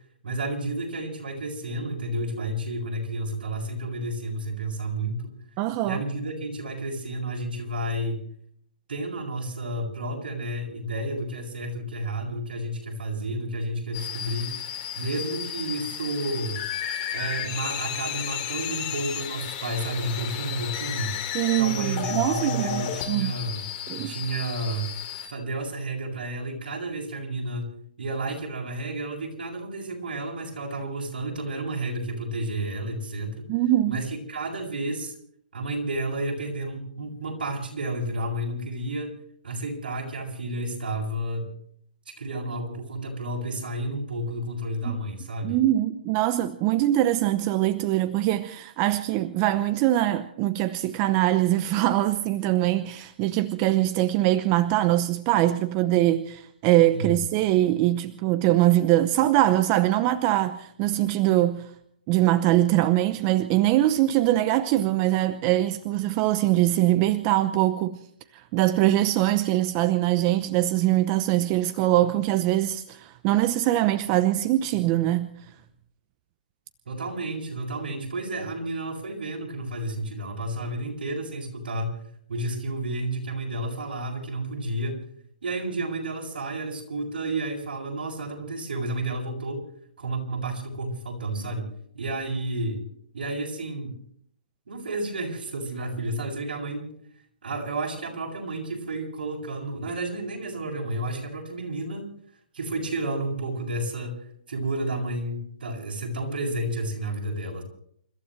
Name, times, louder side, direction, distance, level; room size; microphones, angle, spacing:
voice 1, 0.2-5.3 5.8-8.3 8.9-14.6 15.0-16.6 17.1-21.2 21.6-23.7 24.1-24.9 25.3-27.7 28.0-33.5 33.9-35.2 35.5-39.1 39.4-41.5 42.1-45.6 56.9-57.2 76.9-82.0 82.3-85.0 85.4-89.6 90.0-91.7 91.9-92.8 93.1-93.9 94.7-96.9 97.4-102.1 102.5-104.1 104.5-107.6, right 1 dB, 70° right, 7.6 m, -31 dB
voice 2, 5.6-6.0 21.3-23.3 23.9-24.1 33.5-34.0 44.9-45.0 45.4-61.7 62.1-68.0 68.3-75.3, right 14 dB, 30° right, 0.8 m, -23 dB
sound 1, 13.9-25.3, left 10 dB, 30° left, 3.5 m, -33 dB
29.0 x 15.0 x 3.3 m
hypercardioid pair, 145°, 5 cm